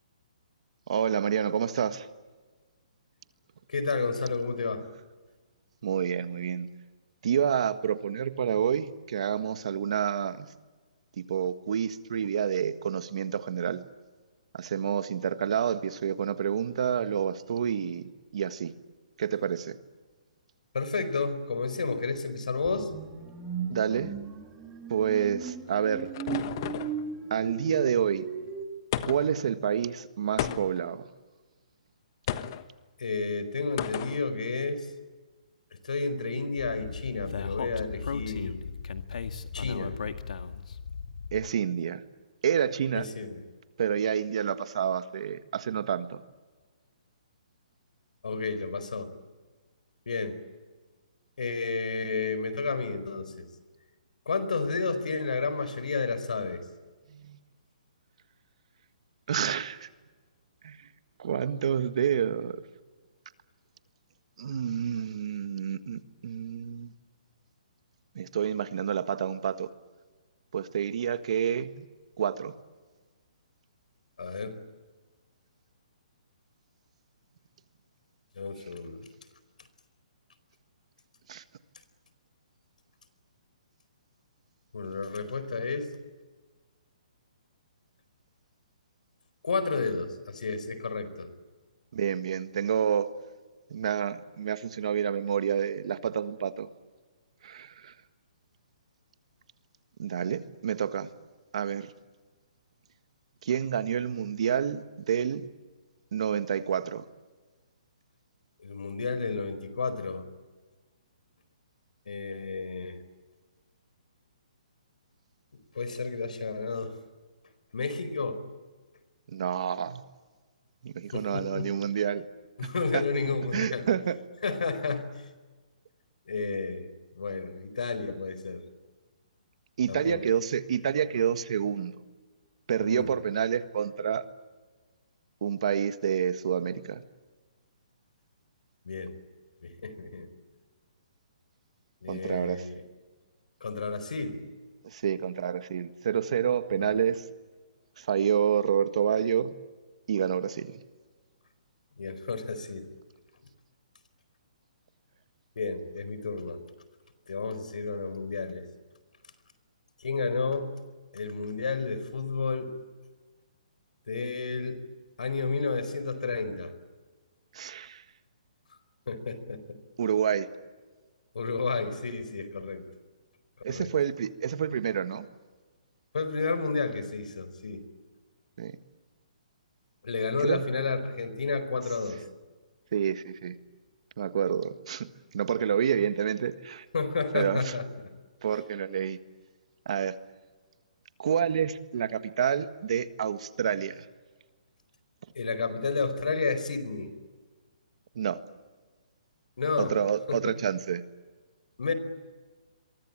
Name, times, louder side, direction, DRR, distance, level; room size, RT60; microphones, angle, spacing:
voice 1, 0.9-2.1 5.8-6.7 7.2-10.5 11.2-13.8 14.5-18.7 19.2-19.7 23.7-24.1 24.9-26.1 27.3-28.3 29.0-31.0 41.3-42.0 42.4-43.0 43.8-46.2 57.1-57.4 59.3-59.9 60.6-60.9 61.2-62.6 64.4-66.9 68.1-69.7 70.5-71.8 72.2-72.5 81.3-81.4 91.9-93.1 93.7-96.7 97.4-97.9 100.0-101.1 101.5-101.9 103.4-105.5 106.1-107.0 119.3-120.0 120.8-122.3 122.6-123.0 123.5-124.2 129.8-131.9 132.7-134.2 135.4-137.0 142.1-142.6 144.8-147.2 148.0-149.5 150.1-150.8 167.5-168.0 170.0-170.5 173.6-175.2 178.6-178.8 180.4-180.6 182.9-183.6 184.2-185.1 185.3-186.8 187.3-187.7 188.4-189.2 189.8-190.2 191.2-194.0 198.1-198.4 199.8-201.0, right 8 dB, 55° right, 11 dB, 1.6 m, -28 dB
voice 2, 3.7-4.8 20.7-22.9 33.0-34.9 35.8-38.6 39.5-40.0 42.9-43.4 48.2-49.1 50.1-50.4 51.4-53.4 54.2-56.6 74.2-74.6 78.4-79.1 84.7-85.9 89.4-91.3 108.6-110.2 112.1-113.0 115.7-116.9 117.7-118.4 121.1-121.7 122.6-123.9 124.4-125.1 126.3-126.9 127.1-128.6 129.9-130.2 132.8-133.1 138.8-139.1 139.6-140.3 142.0-142.8 143.6-144.4 146.8-147.0 152.0-152.8 155.6-156.6 157.3-158.6 160.0-160.7 161.1-162.7 164.1-164.8 165.2-166.7 169.1-169.8 171.3-172.8 173.7-173.9 176.1-177.8 180.0-182.2 186.9-188.1 195.3-197.1 199.6-199.9 200.3-200.5 201.8-201.9, left 4 dB, 85° left, 13 dB, 4.8 m, -31 dB
sound 1, 22.6-28.6, right 7 dB, 10° right, 2.3 m, -37 dB
sound 2, 25.5-27.0 28.9-29.4 30.4-30.9 32.3-32.6 33.8-34.2, left 10 dB, 35° left, 1.3 m, -33 dB
Speech, 36.6-41.5, left 6 dB, 70° left, 2.0 m, -36 dB
28.0 x 23.5 x 8.9 m, 1.3 s
hypercardioid pair, 165°, 4 cm